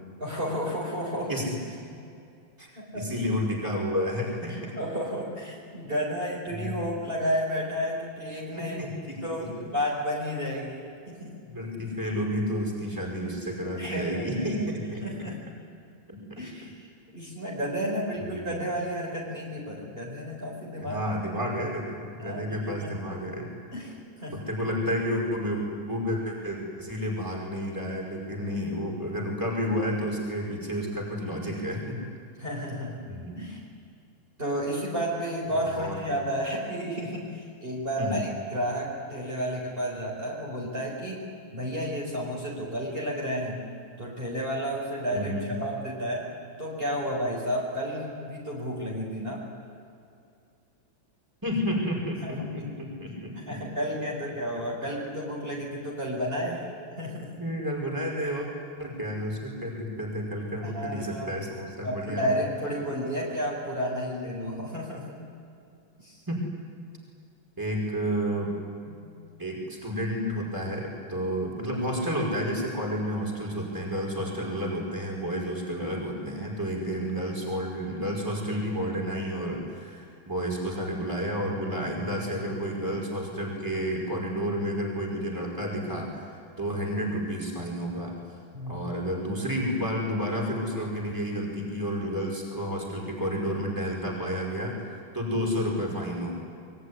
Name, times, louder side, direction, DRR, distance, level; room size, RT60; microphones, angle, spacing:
voice 1, 0.2-1.4 2.8-3.1 4.5-8.9 9.2-11.4 13.8-14.6 15.0-15.5 16.4-16.7 17.1-21.0 22.2-23.0 23.7-24.5 32.4-33.0 33.4-33.7 34.4-41.2 41.5-43.6 44.0-46.3 46.6-49.4 52.2-52.8 53.5-57.4 60.6-61.3 61.8-65.2 66.0-66.2 68.8-69.0 88.5-88.8, equal, 25° right, -3 dB, 5.0 m, -32 dB
voice 2, 1.3-1.8 2.6-4.8 6.5-6.9 8.5-9.7 11.5-15.1 16.1-16.4 18.2-18.5 20.8-23.5 24.3-32.0 33.1-33.4 35.7-36.0 38.0-38.2 45.1-45.5 51.4-53.6 54.5-54.6 56.4-56.6 57.4-58.5 58.8-62.3 66.3-66.5 67.6-68.5 69.4-86.3 86.6-88.1 88.7-96.3, equal, 10° right, -2 dB, 5.3 m, -31 dB
26.0 x 23.0 x 9.8 m, 2.5 s
omnidirectional pair, 2.2 m